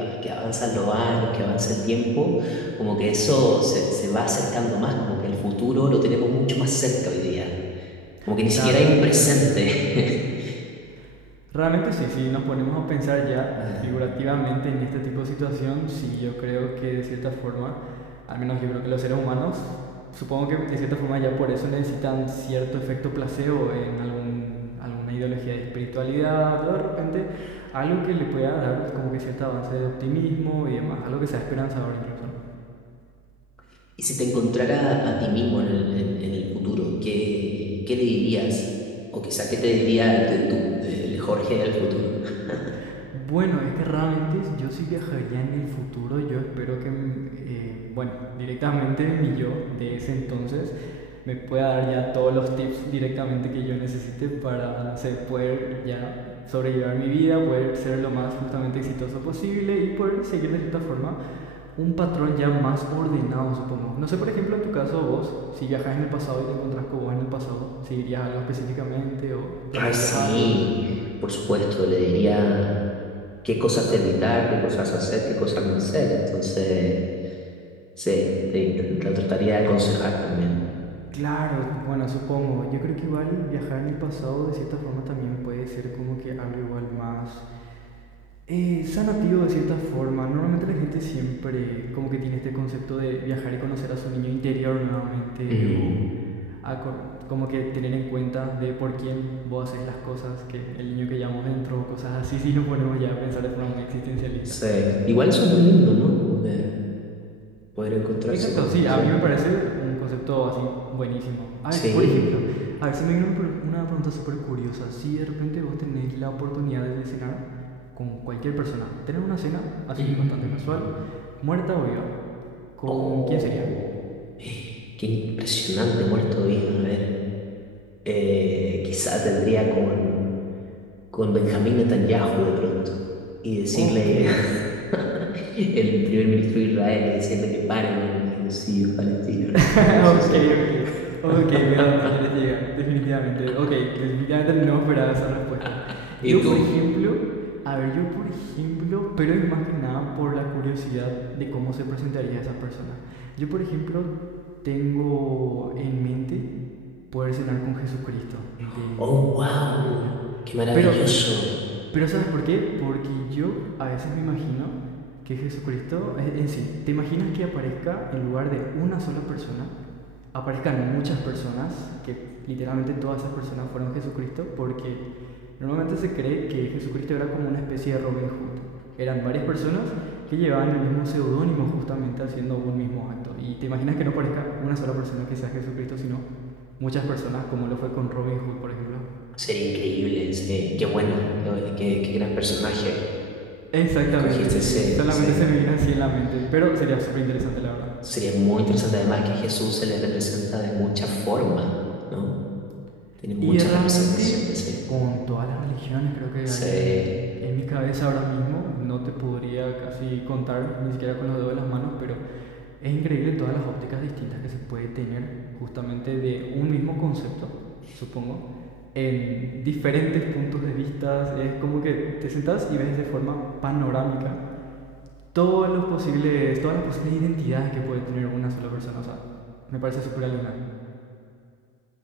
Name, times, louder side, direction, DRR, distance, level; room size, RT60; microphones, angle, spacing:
voice 1, 0.0-7.9 8.3-10.6 13.6-13.9 34.0-38.7 39.1-42.8 69.7-70.9 71.2-72.8 73.4-77.0 78.0-80.7 95.5-96.1 104.5-106.8 107.8-109.1 111.7-112.3 120.0-120.6 122.9-123.9 124.4-127.2 128.1-130.3 131.1-133.0 133.4-134.6 134.9-140.5 141.3-142.2 145.6-145.7 146.2-146.7 158.6-160.2 160.5-161.6 189.4-193.0 194.2-195.4 198.0-201.8 202.1-202.4 203.2-204.8 206.5-207.1, left 1 dB, ahead, -4 dB, 1.8 m, -22 dB
voice 2, 8.2-9.4 11.0-11.1 11.5-19.8 20.1-32.4 42.8-56.2 56.5-70.5 81.1-87.8 88.5-96.0 96.6-104.6 108.3-117.4 118.0-122.1 122.8-123.7 133.7-134.5 139.5-154.1 154.6-156.5 157.1-160.1 160.7-161.1 161.9-164.8 165.3-169.7 170.3-172.2 172.5-175.3 175.6-178.5 179.0-186.2 186.8-189.1 193.7-197.9 203.4-204.4 204.9-217.5 217.9-218.4 218.9-224.4 225.3-229.2 229.7-230.6, right 5 dB, 50° right, 3 dB, 0.9 m, -25 dB
13.5 x 8.1 x 4.0 m, 2.4 s
cardioid pair, 140°, 34 cm